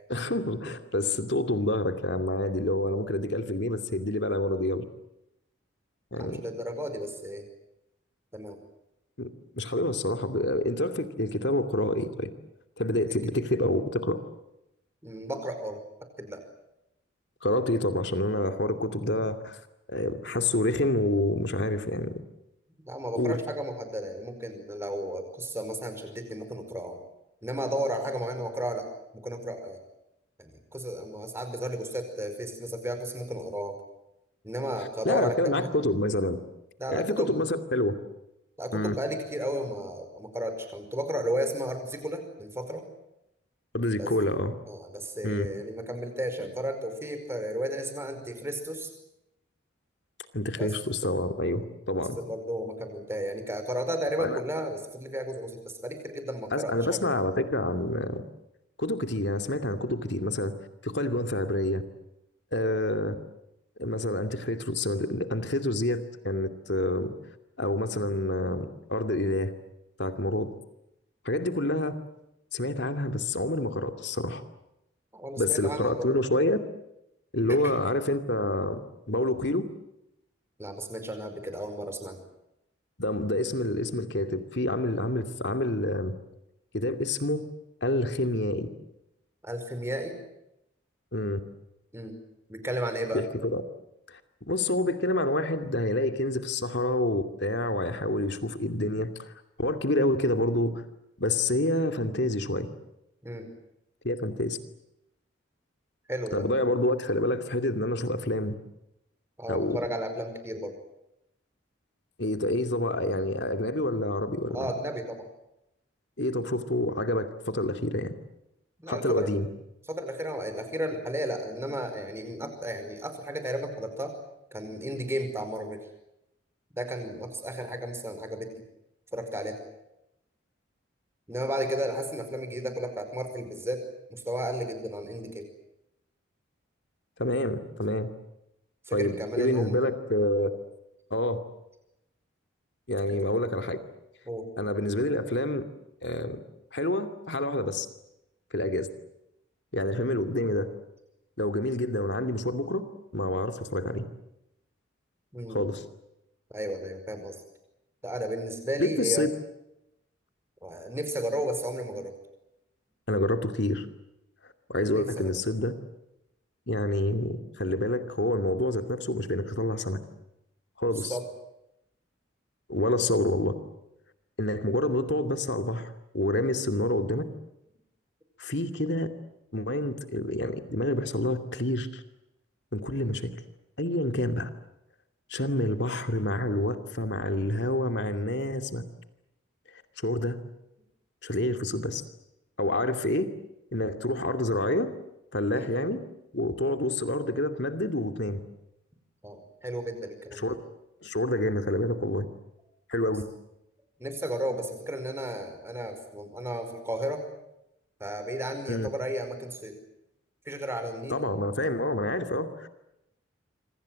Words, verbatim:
بس تقطم ظهرك يا عم عادي، اللي هو انا ممكن اديك ألف جنيه بس هدي لي بقى العمارة دي يلا. لا مش يعني للدرجة دي بس ايه. تمام. مش حاببها الصراحة. ب... انت رايك في الكتابة والقراءة ايه طيب؟ تحب بت- بتكتب او بتقرأ؟ مم، بقرأ اه بكتب لا. قرأت ايه طب؟ عشان انا حوار الكتب ده آه، حاسه رخم ومش عارف يعني. لا ما بقرأش قول. حاجة محددة، يعني ممكن لو قصة مثلا شدتني ممكن أقرأها، إنما أدور على حاجة معينة وأقرأها لا. ممكن أقرأ يعني قصة، أما ساعات بيظهر لي بوستات فيس مثلا فيها قصة ممكن أقراها، إنما لا كدور انا على بتكلم كتاب معاك كتب محدد. مثلا. لا لا يعني في كتب كتب. مثلا حلوة. لا كتب امم. بقالي كتير قوي ما ما قرأتش. كنت بقرأ رواية اسمها أرض زيكولا من فترة. زي بس كولا اه. اه بس يعني ما كملتاش. يعني قرأت، وفي رواية تانية اسمها أنتي خريستوس. انت خايش بس تستوعب، ايوه بس طبعا. برضه ما كملتها، يعني ك- قرأتها تقريبا انا كلها بس فضل فيها جزء بسيط، بس بقالي كتير جدا ما أس- انا قرأتش بسمع حاجة. على فكره عن كتب كتير. يعني سمعت عن كتب كتير مثلا في قلب انثى عبريه. آه مثلا انتيخريتوس. انتيخريتوس ديت كانت آه او مثلا آه ارض الاله بتاعت مراد. الحاجات دي كلها سمعت عنها بس عمري ما قرات الصراحه. وأنا بس سمعت اللي عنها قرات منه برضه. شويه اللي هو عارف انت باولو كويلو. لا ما سمعتش عنها قبل كده، أول مرة أسمعها. ده ده اسم ال- اسم الكاتب. في عامل عامل عامل آه، كتاب اسمه الخيميائي. الخيميائي. امم. امم بيتكلم عن إيه بيحكي بقى؟ كده. بص هو بيتكلم عن واحد هيلاقي كنز في الصحراء وبتاع وهيحاول يشوف ايه الدنيا. حوار كبير قوي كده برضو. بس هي فانتازي شويه. امم هي فانتازي. حلو انا ده. بضيع برضو وقت خلي بالك في حته ان انا اشوف افلام. اه او بتفرج على أفلام كتير برضه. ايه ده ايه طبعا يعني اجنبي ولا عربي اه ولا أجنبي طبعا. ايه؟ طب شفته عجبك الفتره الاخيره يعني؟ لا حتى لو الفترة قديم. الفترة الأخيرة الأخيرة الحالية لا، إنما يعني من أكتر يعني أكتر حاجة تقريبا حضرتها كان إندي جيم بتاع مارفل. ده كان أقصى آخر حاجة مثلا عجبتني اتفرجت عليها. إنما بعد كده أنا حاسس إن الأفلام الجديدة كلها بتاعت مارفل بالذات مستواها أقل جدا عن إندي جيم. تمام تمام. فكرة طيب كمان ايه إن بالنسبه لك؟ هم. اه آه، يعني اقول لك على حاجه. هو انا بالنسبه لي الافلام آه، حلوه في حاله واحده بس، في الاجازه. يعني الفيلم اللي قدامي ده لو جميل جدا وانا عندي مشوار بكره ما بعرفش اتفرج عليه مم. خالص. أيوه أيوه فاهم قصدك. لا أنا بالنسبة ليك في لي هي الصيد. نفسي أجربه بس عمري ما جربته. انا جربته كتير وعايز اقول نفسي لك ان أجربه. الصيد ده يعني خلي بالك هو الموضوع ذات نفسه مش بانك تطلع سمك خالص. الصبر. ولا الصبر والله. انك مجرد ما تقعد بس على البحر ورامي السناره قدامك في كده مايند، يعني دماغك بيحصل لها كلير من كل مشاكل ايا كان بقى. شم البحر مع الوقفه مع الهوا مع الناس مع الشعور ده مش هتلاقيه غير في الصيف بس. او عارف في ايه؟ انك تروح ارض زراعيه فلاح مم. يعني وتقعد وسط الارض كده تمدد وتنام. اه حلو جدا الكلام ده. الشعور الشعور ده جامد خلي بالك والله. حلو قوي. نفسي اجربه بس الفكره ان انا انا في انا في القاهره، فبعيد عني يعتبر امم. اي اماكن صيد، مفيش غير على طبعا النيل. ما انا فاهم اه ما انا عارف اه.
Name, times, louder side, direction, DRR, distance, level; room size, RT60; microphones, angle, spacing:
voice 1, 0.1-4.8 6.1-6.4 9.2-9.3 9.5-12.3 12.8-14.2 17.4-19.6 19.9-22.2 23.1-23.4 35.0-36.4 36.9-37.9 38.7-38.9 43.7-44.5 45.2-45.5 50.3-52.2 54.2-54.4 56.5-58.2 58.8-60.5 60.8-61.8 62.5-63.1 63.8-67.1 67.6-69.5 70.0-70.5 71.2-72.0 72.5-74.4 75.4-76.6 77.3-78.8 79.1-79.6 83.0-86.1 86.7-87.5 87.8-88.7 91.1-91.4 93.1-93.6 94.1-94.2 94.5-99.3 99.6-100.8 101.2-102.7 104.0-104.6 106.3-108.5 109.5-109.8 112.2-114.7 116.2-118.1 118.9-119.5 137.2-138.1 138.9-140.5 141.1-141.4 142.9-143.8 144.6-145.6 146.0-146.4 146.7-147.9 148.5-148.9 149.7-150.7 151.4-152.8 153.1-154.0 155.5-155.8 158.8-159.3 163.1-163.9 164.7-165.7 166.7-170.0 170.8-171.2 172.7-173.5 174.4-177.2 178.4-179.1 179.5-182.0 182.7-183.3 183.8-184.5 185.3-188.8 190.0-190.4 191.2-192.0 192.6-193.3 193.7-194.9 195.3-196.0 196.3-198.4 200.4-200.6 201.0-202.3 202.9-203.2 208.7-208.9 211.1-212.7, left 1 dB, 60° left, 8 dB, 2.6 m, -28 dB
voice 2, 6.2-7.4 8.3-8.6 13.1-13.2 15.0-15.8 16.2-16.4 22.8-27.0 27.4-29.8 30.4-33.8 34.4-35.7 36.8-37.3 38.6-42.8 44.0-44.1 44.7-48.9 50.6-50.7 52.2-57.0 75.1-76.1 77.5-77.8 80.6-82.2 89.4-90.2 91.9-92.2 92.5-93.2 103.2-103.5 106.1-106.5 109.4-110.7 114.5-115.3 118.8-119.4 119.9-124.1 124.5-125.9 126.7-128.6 129.1-129.6 131.3-133.8 134.1-135.5 138.9-139.8 143.1-143.2 144.3-144.5 155.3-155.6 156.5-157.4 158.0-159.3 160.6-162.1 164.9-165.4 171.0-171.2 183.0-183.1 195.5-195.7 199.2-200.5 204.0-207.2 208.0-209.8 210.5-211.2, equal, 15° right, 7 dB, 5.1 m, -33 dB
27.0 x 25.0 x 7.8 m, 0.85 s
head